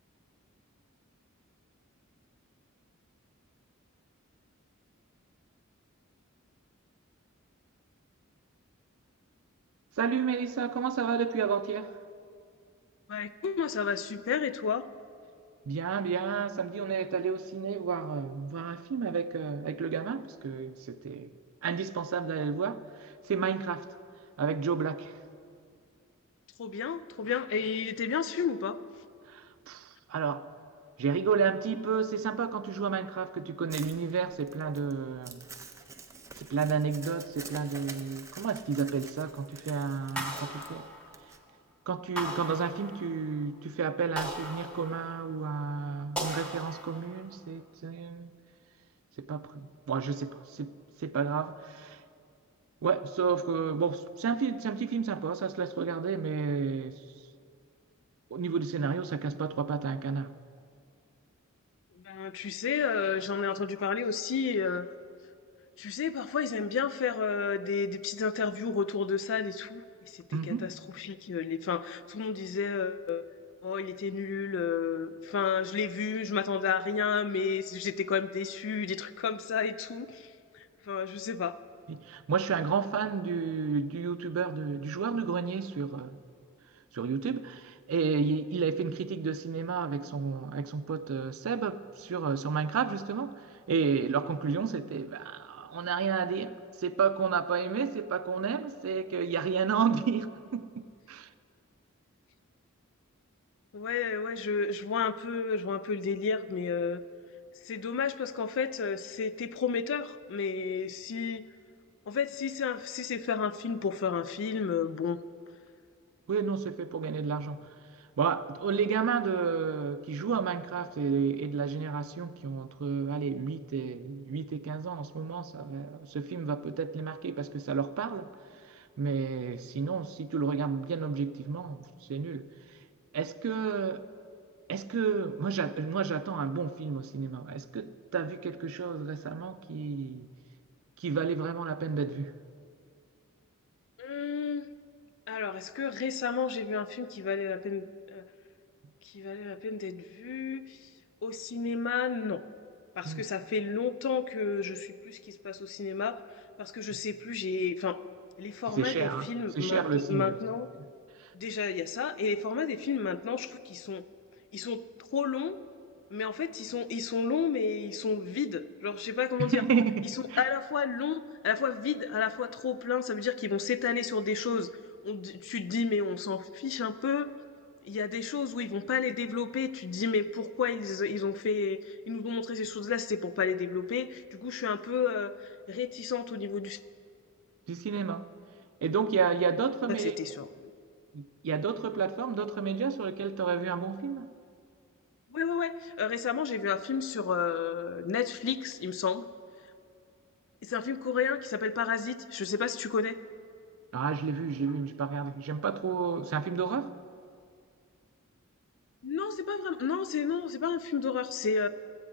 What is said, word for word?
Salut Mélissa, comment ça va depuis avant-hier? Bah écoute, moi ça va super et toi? Bien, bien. Samedi, on est allé au ciné voir, euh, voir un film avec, euh, avec le gamin, parce que c'était indispensable d'aller le voir. C'est Minecraft, avec Joe Black. Trop bien, trop bien. Et il était bien ce film ou pas? Alors, j'ai rigolé un petit peu. C'est sympa quand tu joues à Minecraft, que tu connais l'univers, c'est plein de... C'est plein d'anecdotes, c'est plein de... Comment est-ce qu'ils appellent ça quand tu fais un... Quand tu fais... Quand tu... Quand dans un film, tu, tu fais appel à un souvenir commun ou à une référence commune, c'est... euh, C'est pas... pr- Bon, je sais pas, c'est c'est pas grave. Ouais, sauf que... Bon, c'est un film, c'est un petit film sympa, ça se laisse regarder, mais... Au niveau du scénario, ça casse pas trois pattes à un canard. Ben tu sais, euh, j'en ai entendu parler aussi. euh, Tu sais, parfois ils aiment bien faire euh, des, des petites interviews autour de ça et tout. Et c'était Mhm. catastrophique. euh, Les, enfin, tout le monde disait, euh, euh, oh il était nul. euh, Enfin, je l'ai vu, je m'attendais à rien, mais j'étais quand même déçu, des trucs comme ça et tout. Enfin, je sais pas. Oui. Moi, je suis un grand fan du, du youtubeur, de- du joueur de grenier sur, euh, sur YouTube. Et il, il avait fait une critique de cinéma avec son, avec son pote euh, Seb sur, euh, sur Minecraft, justement. Et leur conclusion, c'était bah, on n'a rien à dire. C'est pas qu'on n'a pas aimé, c'est pas qu'on aime, c'est qu'il n'y a rien à en dire. Ouais, ouais, je, je vois un peu, je vois un peu le délire, mais euh, c'est dommage parce qu'en fait, euh, c'était prometteur. Mais si, en fait, si c'est un- si c'est faire un film pour faire un film, euh, bon. Oui, non, c'est fait pour gagner de l'argent. Bon, les gamins de, qui jouent à Minecraft et, et de la génération qui ont entre allez, huit et, huit et quinze ans en ce moment, ça va- ce film va peut-être les marquer parce que ça leur parle. Mais sinon, si tu le regardes bien objectivement, c'est nul. Est-ce que, est-ce que, moi j'a- moi, j'attends un bon film au cinéma. Est-ce que tu as vu quelque chose récemment qui, qui valait vraiment la peine d'être vu? Hum, alors, est-ce que récemment j'ai vu un film qui valait la peine, euh, qui valait la peine d'être vu au cinéma? Non, parce que ça fait longtemps que je suis plus ce qui se passe au cinéma, parce que je sais plus, j'ai, enfin, les C'est formats des cher, hein? films C'est cher le mainte- ciné. maintenant. Déjà, il y a ça. Et les formats des films, maintenant, je trouve qu'ils sont, ils sont trop longs. Mais en fait, ils sont, ils sont longs, mais ils sont vides. Genre, je sais pas comment dire. Ils sont à la fois longs, à la fois vides, à la fois trop pleins. Ça veut dire qu'ils vont s'étaler sur des choses. On tu te dis, mais on s'en fiche un peu. Il y a des choses où ils vont pas les développer. Tu te dis, mais pourquoi ils, ils ont fait, ils nous ont montré ces choses-là, c'était pour pas les développer. Du coup, je suis un peu euh, réticente au niveau du. Du cinéma. Et donc, il y a, il y a d'autres Ça, c'était mais, sûr. il y a d'autres plateformes, d'autres médias sur lesquels tu aurais vu un bon film? Ouais, ouais, ouais. Euh, récemment, j'ai vu un film sur euh, Netflix, il me semble. Et c'est un film coréen qui s'appelle Parasite. Je sais pas si tu connais. Ah, je l'ai vu, je l'ai vu, mais j'ai pas regardé. J'aime pas trop. C'est un film d'horreur? Non, c'est pas vraiment. Non, c'est non, c'est pas un film d'horreur. C'est euh,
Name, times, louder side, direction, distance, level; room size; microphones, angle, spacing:
voice 1, 10.0-11.9 15.7-21.3 21.6-23.8 24.4-25.2 29.3-30.4 31.0-35.4 36.4-40.8 41.9-48.3 49.2-50.7 51.0-52.0 52.8-57.0 58.3-60.3 70.3-70.7 81.9-86.2 86.9-93.4 93.7-101.3 116.3-117.7 118.2-128.3 128.8-132.5 133.1-134.0 134.7-140.3 141.0-142.3 153.0-153.2 158.7-159.3 159.6-160.4 169.4-170.4 187.7-188.2 188.8-190.1 191.1-194.3 203.9-206.9, right 6 dB, 75° right, 0.4 m, -31 dB
voice 2, 13.1-14.8 26.6-28.8 61.9-64.9 65.8-73.2 73.6-80.3 80.9-81.6 103.7-107.0 107.6-111.5 112.1-115.2 144.0-144.7 145.3-148.3 149.0-150.6 151.2-152.4 153.0-156.2 156.6-158.0 158.4-159.8 160.1-160.7 161.3-164.1 164.5-164.8 165.1-165.6 166.1-169.6 170.0-174.7 175.0-177.3 177.8-186.8 189.9-190.7 195.3-199.3 200.6-203.2 209.0-211.7, left 6 dB, 60° left, 0.3 m, -31 dB
Crumpling crinkling, 33.7-41.4, right 4 dB, 15° right, 0.4 m, -48 dB
sound 1, 40.2-41.5 42.2-43.3 44.2-45.4 46.2-47.3, equal, 5° left, 0.9 m, -38 dB
14.0 x 7.9 x 3.7 m
head